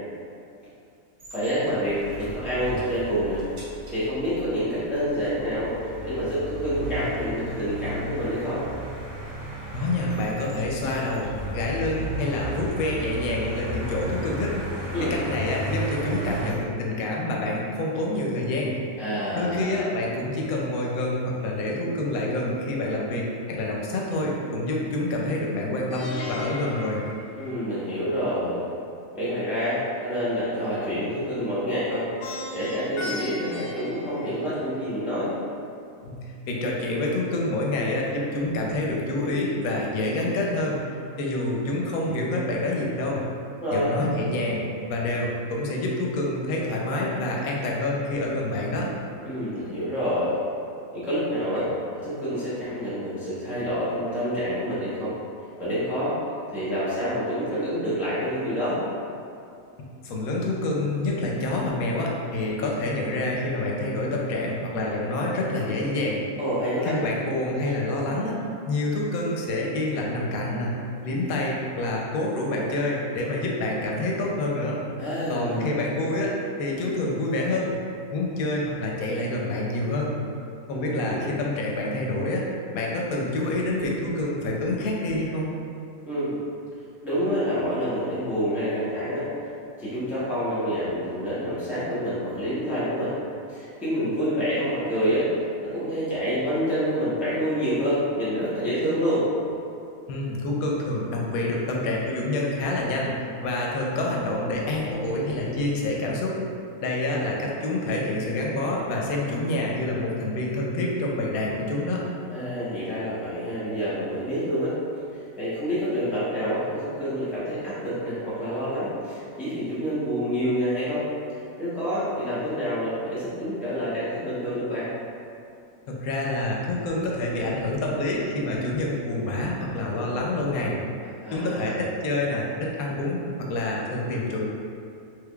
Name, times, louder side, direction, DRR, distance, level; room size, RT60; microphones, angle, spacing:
sound 1, 1.2-16.5, right 1 dB, 65° right, 1.7 m, -35 dB
voice 1, 1.3-3.4 3.9-8.6 14.9-15.1 19.0-19.8 27.4-28.6 29.1-32.1 32.5-35.3 43.6-43.9 49.2-50.4 50.9-51.7 52.0-55.1 55.6-56.2 56.5-58.8 66.4-67.0 75.0-75.8 80.7-81.3 86.0-86.3 87.0-89.3 89.8-93.1 93.5-99.3 112.3-114.7 115.1-121.1 121.6-124.9 131.2-131.8, equal, ahead, -12 dB, 0.6 m, -27 dB
voice 2, 9.7-14.5 15.0-18.8 19.3-27.0 36.0-40.8 41.2-43.2 43.7-48.9 60.0-66.2 66.8-68.4 68.7-70.7 71.0-74.8 75.3-76.3 76.6-77.8 78.1-80.2 80.7-82.4 82.7-85.5 100.1-106.4 106.8-112.0 125.9-130.8 131.3-134.4, left 2 dB, 90° left, -2 dB, 1.0 m, -27 dB
Plucked string instrument, 25.9-28.0 32.2-34.8, left 1 dB, 65° left, 0.8 m, -36 dB
3.6 x 3.0 x 2.3 m, 2.5 s
omnidirectional pair, 1.4 m